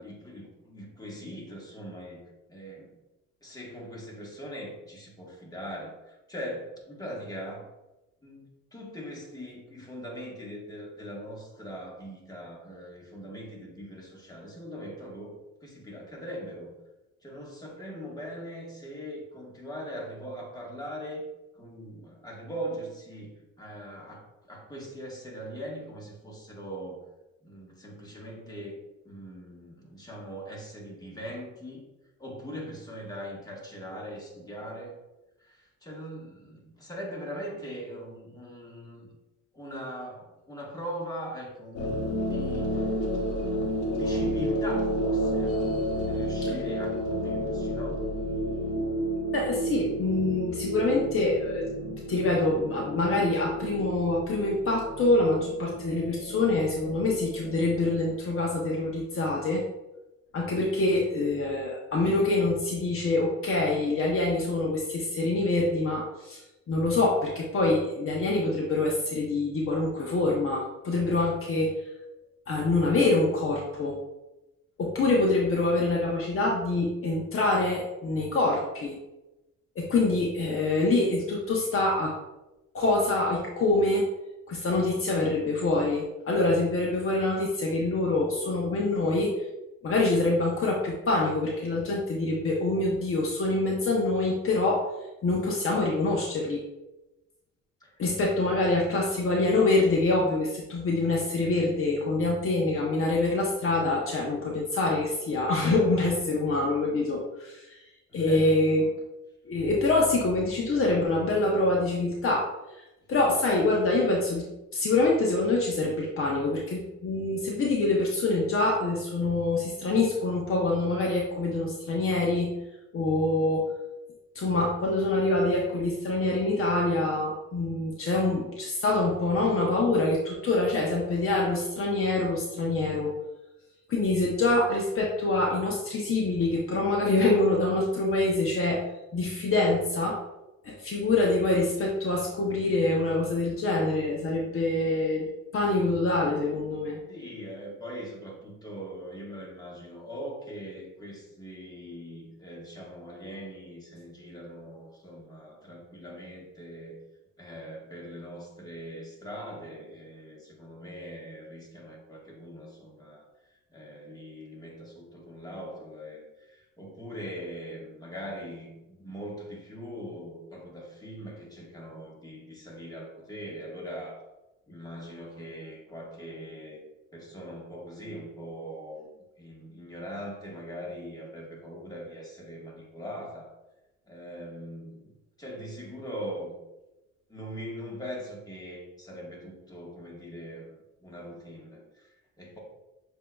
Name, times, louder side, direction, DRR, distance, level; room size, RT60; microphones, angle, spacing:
voice 1, 0.0-2.2 2.5-2.9 3.4-7.7 8.2-15.4 15.6-16.7 17.2-21.3 21.5-27.0 27.4-28.8 29.0-31.8 32.2-35.0 35.4-39.1 39.5-42.9 43.3-48.1 97.8-98.0 108.1-108.9 147.1-157.0 157.4-163.3 163.7-174.2 174.7-176.8 177.1-179.1 179.4-183.5 184.1-185.1 185.4-186.6 187.3-190.8 191.0-192.6, equal, 15° left, -3 dB, 1.5 m, -41 dB
sound 1, 41.7-58.2, equal, 80° left, 1.1 m, -31 dB
voice 2, 49.3-59.6 60.3-71.8 72.5-74.0 74.8-79.0 79.8-82.1 82.7-84.1 84.5-89.5 89.8-94.9 95.2-96.6 98.0-107.8 108.1-108.8 109.5-122.6 122.9-123.7 124.3-133.1 133.9-138.8 139.1-140.2 140.6-147.0, left 2 dB, 45° left, -2 dB, 0.8 m, -25 dB
7.3 x 2.8 x 2.3 m, 1.0 s
cardioid pair, 90°, 30 cm